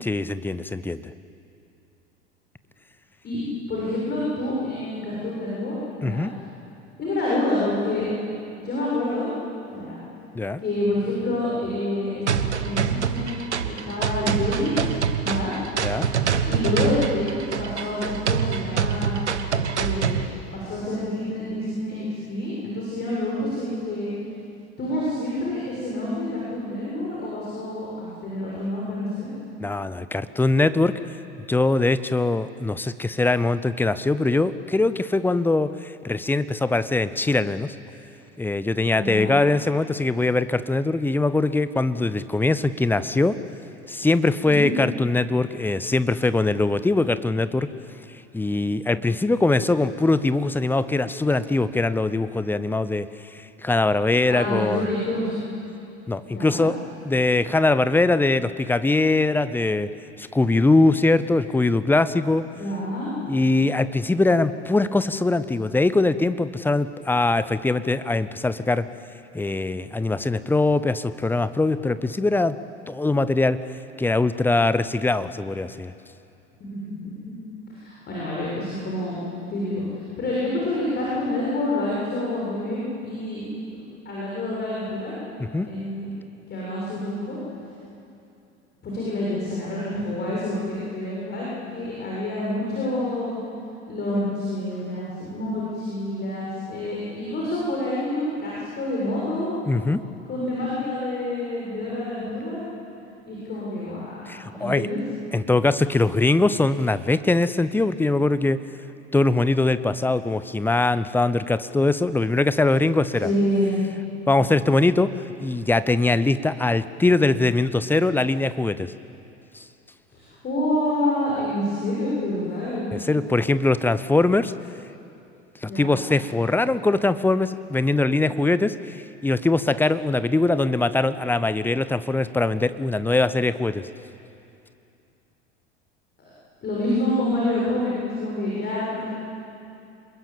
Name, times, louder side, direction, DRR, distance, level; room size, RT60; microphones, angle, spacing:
voice 1, 0.0-1.0 6.0-6.3 10.3-10.6 15.8-16.1 29.6-31.0 31.5-37.7 38.4-43.4 43.9-47.7 48.3-53.1 53.3-54.9 56.1-56.8 57.0-59.9 60.2-62.5 63.3-68.8 69.3-72.6 72.9-73.6 74.0-75.9 85.4-85.7 99.7-100.0 104.3-104.9 105.3-108.6 109.1-113.3 114.3-115.1 115.4-118.9 122.9-124.5 125.6-129.0 129.2-133.9, left 2 dB, 5° left, 14 dB, 0.7 m, -22 dB
voice 2, 3.2-6.2 7.0-8.1 8.5-9.3 9.7-10.0 10.6-12.2 12.5-14.9 15.2-15.5 16.5-19.2 19.7-20.3 20.5-24.1 24.8-29.3 38.9-39.4 44.4-44.8 54.3-55.3 56.3-56.7 62.6-63.1 76.6-76.9 77.2-77.3 77.7-79.2 79.5-83.5 83.7-85.2 85.7-86.1 86.5-87.4 88.8-93.4 93.9-99.5 100.3-102.7 103.3-105.0 113.1-113.8 120.1-122.9 125.7-126.0 136.2-136.3 136.6-139.1, left 1 dB, 30° left, -5 dB, 7.3 m, -27 dB
sound 1, 12.3-20.3, right 7 dB, 75° right, 1.3 m, -25 dB
26.5 x 21.5 x 8.9 m, 2.7 s
figure-of-eight pair, 80°, 35 cm